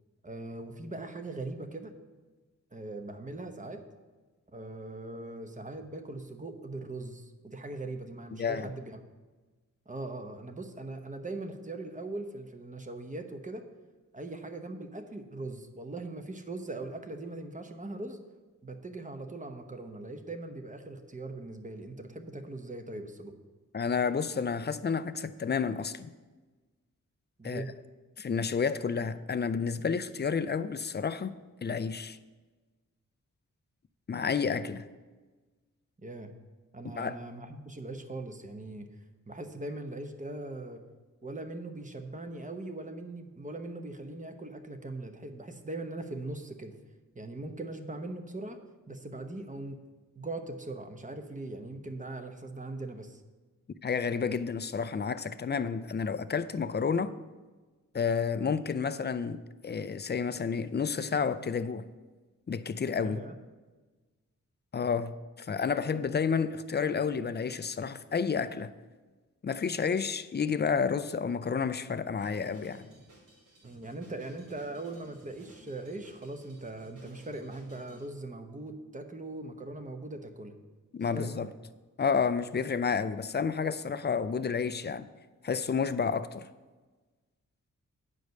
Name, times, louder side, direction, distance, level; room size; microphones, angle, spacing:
voice 1, 0.2-1.9 2.7-3.8 4.5-9.0 9.9-13.7 14.1-18.2 18.6-23.3 27.4-27.7 36.0-36.3 36.7-38.9 39.3-40.8 41.2-46.8 47.1-48.6 48.9-49.8 50.2-53.2 63.0-63.4 73.6-80.6 81.0-81.5, right 2 dB, 25° right, 0.9 m, -40 dB
voice 2, 8.4-8.7 23.7-26.1 27.4-27.6 28.2-31.3 31.6-32.2 34.1-34.8 37.0-37.2 53.8-57.1 57.9-61.9 62.5-63.2 64.7-68.7 69.4-72.9 80.9-81.5 82.0-85.1 85.4-86.4, left 6 dB, 35° left, 0.4 m, -30 dB
Drum kit, 72.2-78.1, equal, 75° right, 2.9 m, -57 dB
9.3 x 5.0 x 6.4 m
wide cardioid pair, 85°, 32 cm